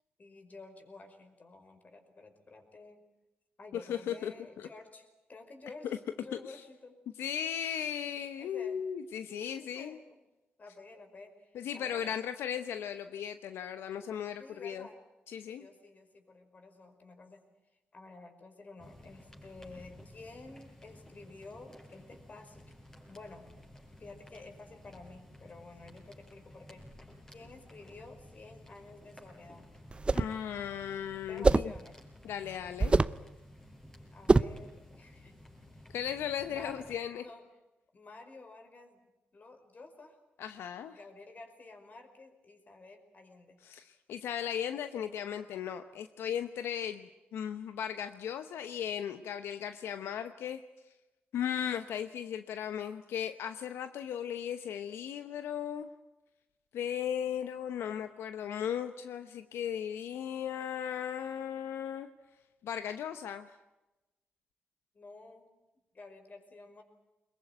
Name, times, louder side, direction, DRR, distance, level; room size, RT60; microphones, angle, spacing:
voice 1, 0.2-3.0 3.6-5.9 6.2-7.0 8.4-8.8 9.3-10.2 10.6-12.2 14.4-15.0 15.5-17.4 17.9-22.6 23.1-23.5 24.0-26.8 27.3-29.7 31.3-32.0 34.1-35.4 36.2-37.4 37.9-40.2 40.9-43.6 64.9-65.5 65.9-66.8, left 3 dB, 40° left, 5 dB, 5.2 m, -51 dB
voice 2, 3.7-4.3 4.6-4.7 6.4-6.5 7.2-10.0 11.5-14.9 15.3-15.7 30.1-31.7 32.2-33.0 35.9-37.2 40.4-41.0 43.6-50.6 51.3-55.9 56.7-62.1 62.6-63.5, left 9 dB, 90° left, 9 dB, 1.0 m, -36 dB
sound 1, 18.8-37.0, left 1 dB, 15° left, 5.7 m, -54 dB
sound 2, 29.9-30.4 31.4-31.8 32.8-33.2 34.3-34.6, right 3 dB, 25° right, 0.8 m, -24 dB
22.0 x 21.5 x 9.2 m, 1.0 s
cardioid pair, 70°, 4 cm